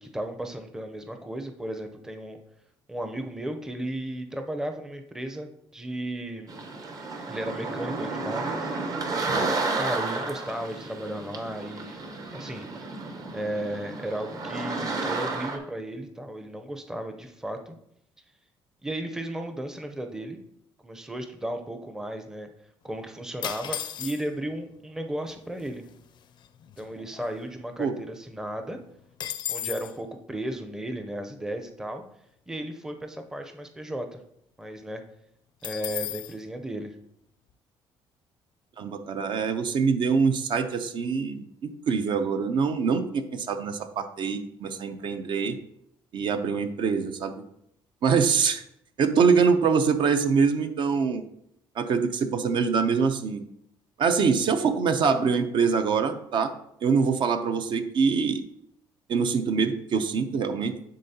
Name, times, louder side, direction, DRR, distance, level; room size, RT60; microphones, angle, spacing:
voice 1, 0.0-2.4 2.9-6.5 7.3-8.7 9.7-12.0 12.3-12.7 13.3-17.8 18.8-20.4 20.8-22.5 22.8-25.8 26.8-28.8 29.5-32.0 32.5-34.2 34.6-35.0 35.6-36.9, right 1 dB, 5° right, 6 dB, 0.6 m, -34 dB
sound 1, 6.5-15.6, right 3 dB, 40° right, 0.9 m, -32 dB
sound 2, 23.4-24.5 25.3-25.4 25.6-25.9 26.4-27.8 28.2-28.3 28.6-30.0 35.6-36.4, left 10 dB, 55° left, 0.4 m, -35 dB
voice 2, 38.8-45.6 46.1-47.4 48.0-48.6 49.0-51.2 51.8-53.4 54.0-56.5 56.8-58.4 59.1-60.7, right 5 dB, 60° right, 8 dB, 0.6 m, -24 dB
10.0 x 3.8 x 2.8 m, 0.74 s
cardioid pair, 115°, 9 cm